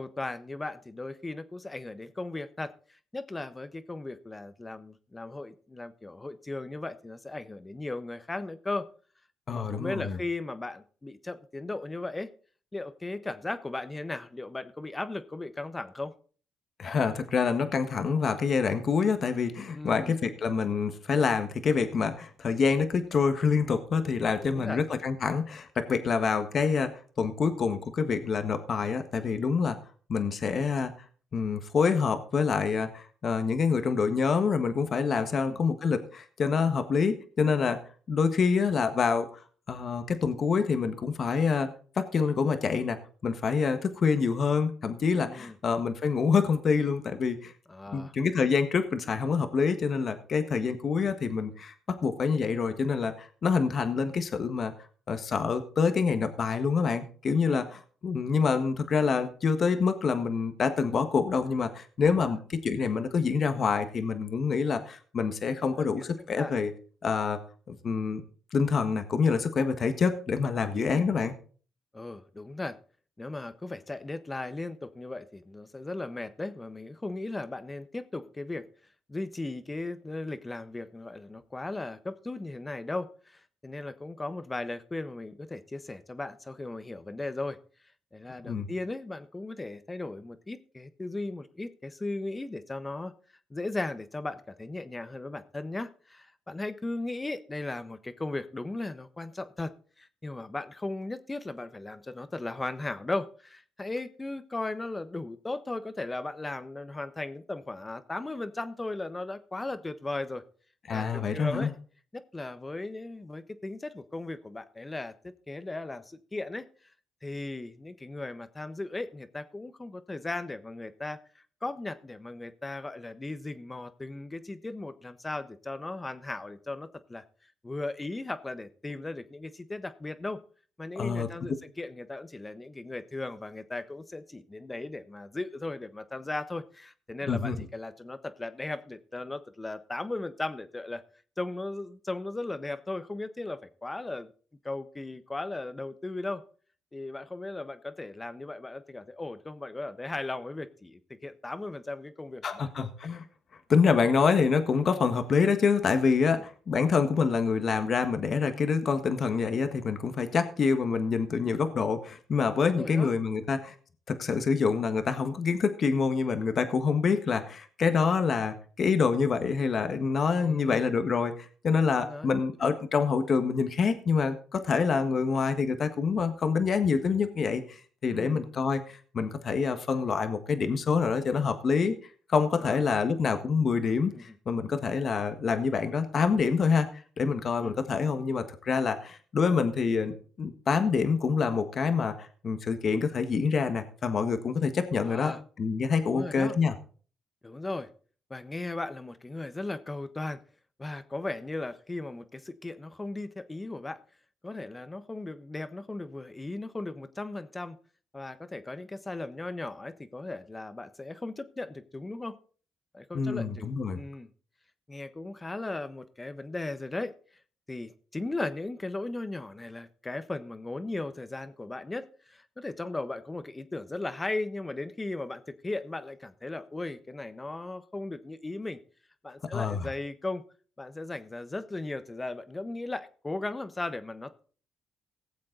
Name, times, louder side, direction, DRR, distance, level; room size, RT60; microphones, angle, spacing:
voice 1, 0.0-8.9 9.5-12.3 12.7-16.1 19.7-20.2 24.4-24.8 35.3-35.6 45.2-45.6 47.7-48.1 57.4-57.6 62.2-62.4 65.8-65.9 66.4-66.5 70.8-71.1 71.9-72.8 73.2-78.7 79.1-87.6 88.1-93.1 93.5-110.4 110.9-111.7 112.1-116.7 117.2-130.4 130.8-141.0 141.4-144.3 144.6-146.4 146.9-152.9 156.3-156.4 162.7-163.1 170.4-170.9 172.0-172.3 178.1-178.4 182.5-182.8 184.1-184.3 187.6-187.7 195.0-195.4 196.0-196.6 197.4-197.9 198.3-200.4 200.8-204.0 204.4-207.8 208.1-212.4 212.9-213.6 213.9-214.3 214.9-217.1 217.7-228.8 229.2-230.4 230.8-234.4, left 2 dB, 20° left, 11 dB, 1.2 m, -37 dB
voice 2, 9.5-10.2 16.8-26.9 27.2-29.8 30.1-30.9 31.3-37.8 38.1-39.4 39.7-41.7 42.0-43.0 43.2-47.5 47.9-51.7 52.0-54.7 55.1-66.7 67.0-67.4 67.7-68.2 68.5-71.3 88.4-88.7 110.9-111.7 131.0-131.3 137.3-137.5 152.4-153.2 153.7-163.7 164.1-177.8 178.0-181.9 182.3-186.9 187.2-195.3 195.6-196.7 213.1-214.0 229.5-229.9, left 5 dB, 55° left, 8 dB, 1.5 m, -26 dB
18.0 x 7.5 x 4.0 m, 0.42 s
supercardioid pair, 65°, 0 cm